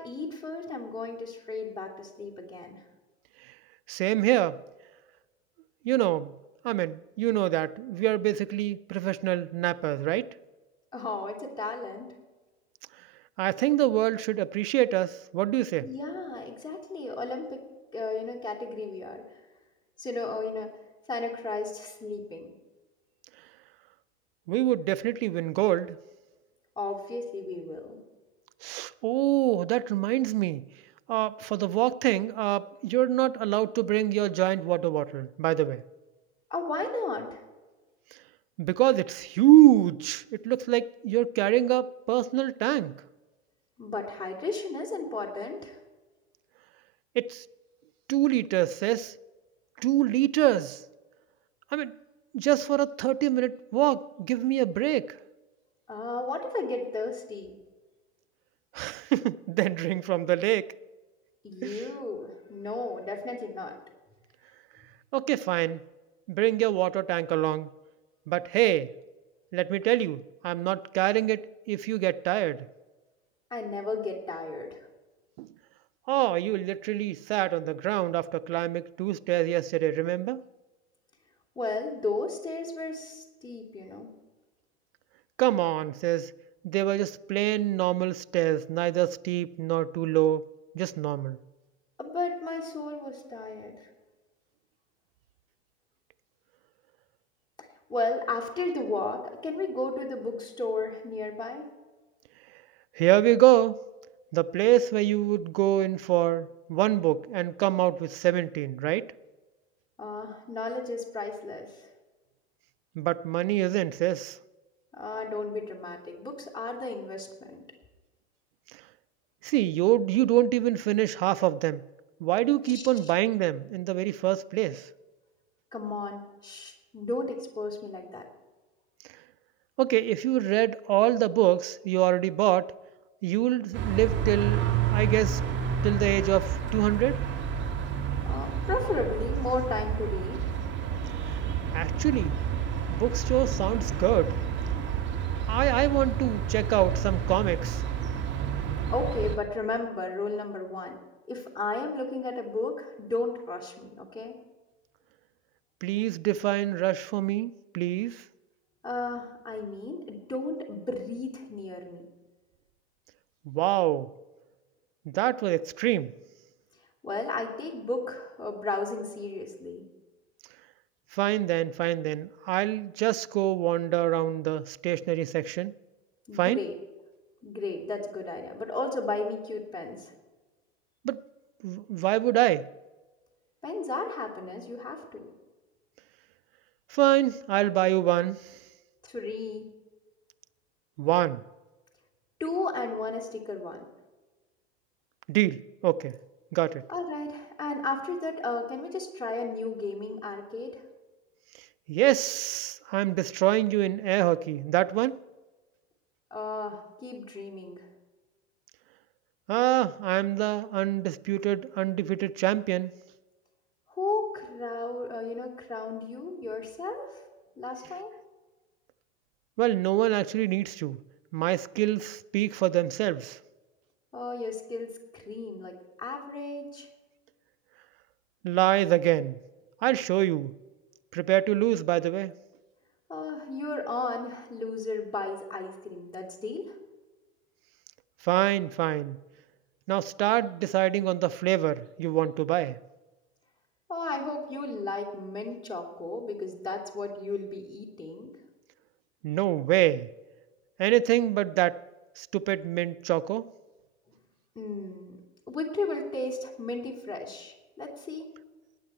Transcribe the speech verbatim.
Eat first, I'm going to straight back to sleep again. Same here. You know, I mean, you know that we are basically professional nappers, right? Oh, it's a talent. I think the world should appreciate us. What do you say? Yeah, exactly. Olympic, uh, you know, category we are. So, you know, uh, you know, synchronized sleeping. We would definitely win gold. Obviously, we will. Oh, that reminds me. Uh, for the walk thing, uh, you're not allowed to bring your giant water bottle, by the way, Oh, why not? because it's huge. It looks like you're carrying a personal tank. But hydration is important. It's two liters, sis. Two liters. I mean, just for a thirty minute walk, give me a break. Uh, what if I get thirsty? Then drink from the lake. You? No, definitely not. Okay, fine. Bring your water tank along. But hey, let me tell you, I'm not carrying it if you get tired. I never get tired. Oh, you literally sat on the ground after climbing two stairs yesterday, remember? Well, those stairs were steep, you know. Come on, says they were just plain normal stairs, neither steep nor too low, just normal. But my soul was tired. Well, after the walk, can we go to the bookstore nearby? Here we go. The place where you would go in for one book and come out with seventeen, right? Uh, knowledge is priceless. But money isn't, sis. Uh, don't be dramatic. Books are the investment. See, you, you don't even finish half of them. Why do you keep on buying them in the very first place? Come on, shh, don't expose me like that. Okay, if you read all the books you already bought, you'll live till, I guess, till the age of two hundred? Uh, preferably more time to read. Actually, bookstore sounds good. I, I want to check out some comics. Okay, but remember rule number one. If I am looking at a book, don't rush me, okay? Please define rush for me, please. Uh, I mean, don't breathe near me. Wow, that was extreme. Well, I take book uh, browsing seriously. Fine then, fine then. I'll just go wander around the stationery section. Fine? Great, great, that's a good idea. But also buy me cute pens. But w- why would I? Pens are happiness, you have to. Fine, I'll buy you one. Three, One. two, and one a sticker one. Deal. Okay, got it. Alright, and after that, uh, can we just try a new gaming arcade? Yes, I'm destroying you in air hockey. That one? Uh, keep dreaming. Ah, I'm the undisputed, undefeated champion. Who crowned, uh, you know, crowned you yourself last time? Well, no one actually needs to. My skills speak for themselves. Oh, your skills scream like average. Lies again. I'll show you. Prepare to lose, by the way. Uh, you're on. Loser buys ice cream. That's deal. Fine, fine. Now start deciding on the flavor you want to buy. Oh, I hope you like mint choco because that's what you'll be eating. No way. Anything but that stupid mint choco. Mm. Victory will taste minty fresh. Let's see.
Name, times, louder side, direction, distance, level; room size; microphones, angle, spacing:
voice 1, 0.0-2.8 10.9-12.1 15.8-17.6 17.9-19.2 20.0-20.7 21.1-22.5 26.8-28.0 36.5-37.4 43.8-45.8 55.9-57.6 61.4-63.7 73.5-74.9 81.6-84.1 92.0-93.9 97.6-101.7 110.0-111.9 114.9-117.6 122.7-122.9 125.7-128.3 138.2-140.5 148.9-151.0 151.3-154.4 158.8-162.1 167.0-169.8 176.3-176.7 177.4-180.1 183.6-185.3 189.0-189.7 192.4-193.8 196.9-200.8 206.3-207.8 213.9-217.2 217.6-218.1 224.1-226.9 233.1-236.8 243.9-248.3 254.5-255.2 255.5-258.3, left 3 dB, 15° left, 2.9 m, -34 dB
voice 2, 3.9-4.6 5.8-6.3 6.6-10.3 13.4-15.9 24.5-26.0 28.6-30.6 31.1-35.8 38.6-43.0 47.2-47.4 48.1-49.1 49.8-50.8 51.7-51.9 52.3-55.2 58.7-60.7 61.6-61.8 65.1-65.8 66.3-67.7 68.3-68.9 69.5-72.7 75.4-75.5 76.1-80.4 85.4-86.3 86.6-90.5 90.7-91.4 103.0-103.8 104.3-109.1 113.0-114.4 119.4-121.8 122.2-124.9 129.8-132.7 133.2-135.4 135.8-137.2 141.3-141.4 141.7-142.4 142.9-144.4 145.5-147.8 155.8-158.2 163.5-164.1 165.1-166.1 171.1-175.7 176.4-176.6 181.0-181.2 181.6-182.7 186.9-188.4 191.0-191.4 195.3-196.1 196.5-196.8 201.9-205.2 209.5-212.9 219.6-221.0 221.3-223.4 228.4-229.3 229.8-230.5 231.1-232.3 238.2-239.2 239.9-242.8 249.2-250.1 250.8-251.8 252.2-253.5, right 15 dB, 60° right, 0.5 m, -25 dB
sound 1, 133.7-149.4, right 8 dB, 35° right, 1.9 m, -29 dB
19.5 x 8.7 x 4.5 m
hypercardioid pair, 90°, 33 cm